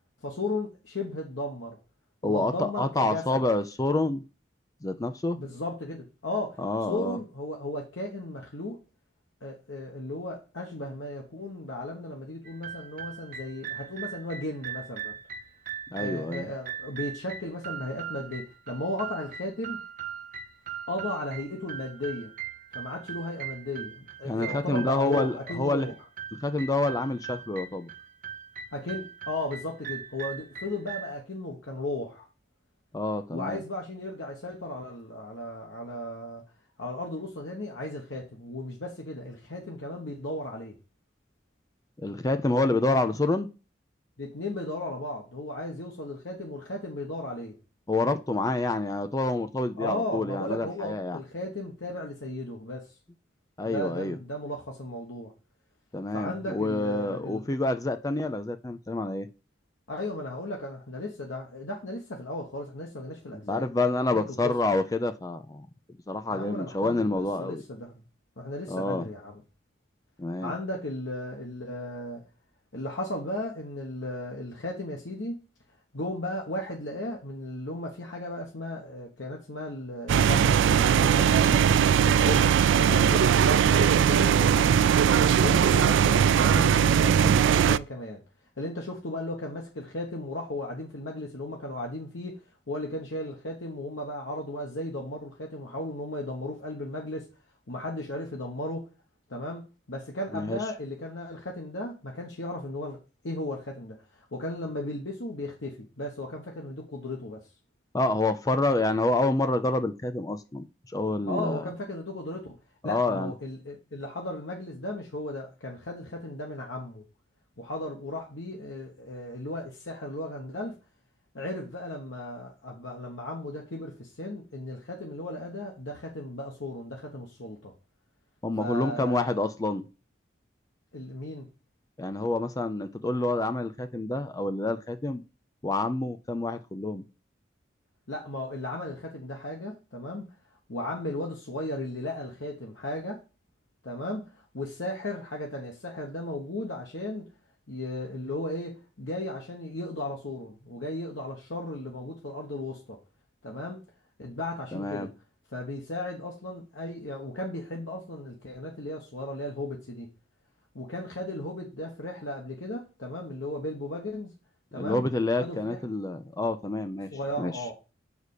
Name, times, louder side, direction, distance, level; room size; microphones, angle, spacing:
voice 1, 0.2-1.8 2.2-3.4 5.4-6.6 6.9-8.8 9.4-15.2 16.0-19.8 20.9-22.3 22.7-25.9 28.7-32.3 33.3-36.4 36.8-40.8 44.2-47.6 49.8-52.9 53.6-55.3 56.1-57.4 59.9-64.5 66.3-68.0 68.4-69.4 70.4-72.2 72.7-75.4 75.9-81.7 82.0-84.9 85.4-88.2 88.6-92.4 92.7-97.3 97.7-98.9 99.3-107.5 111.3-112.5 112.8-117.0 117.6-120.8 121.3-127.7 128.6-129.3 130.9-131.5 138.1-140.4 140.7-143.2 143.8-147.3 147.7-153.0 153.4-153.8 154.2-155.1 155.5-160.1 160.7-164.3 164.7-165.0 165.4-165.8 167.1-167.7, left 1 dB, 90° left, 1.2 m, -35 dB
voice 2, 2.2-4.2 4.8-5.4 6.6-7.2 15.9-16.5 24.2-25.9 26.4-27.9 32.9-33.6 42.0-43.5 47.9-51.2 53.6-54.2 55.9-59.3 63.3-65.7 66.1-67.6 68.7-69.1 70.2-70.5 100.3-100.6 107.9-110.6 110.9-111.7 112.8-113.3 128.4-129.8 132.0-135.2 135.6-137.0 154.7-155.1 164.8-167.1 167.4-167.5, left 2 dB, 20° left, 0.4 m, -28 dB
sound 1, 12.4-31.1, right 8 dB, 45° right, 0.7 m, -40 dB
sound 2, 80.1-87.8, right 8 dB, 85° right, 0.3 m, -20 dB
5.4 x 5.0 x 6.5 m
head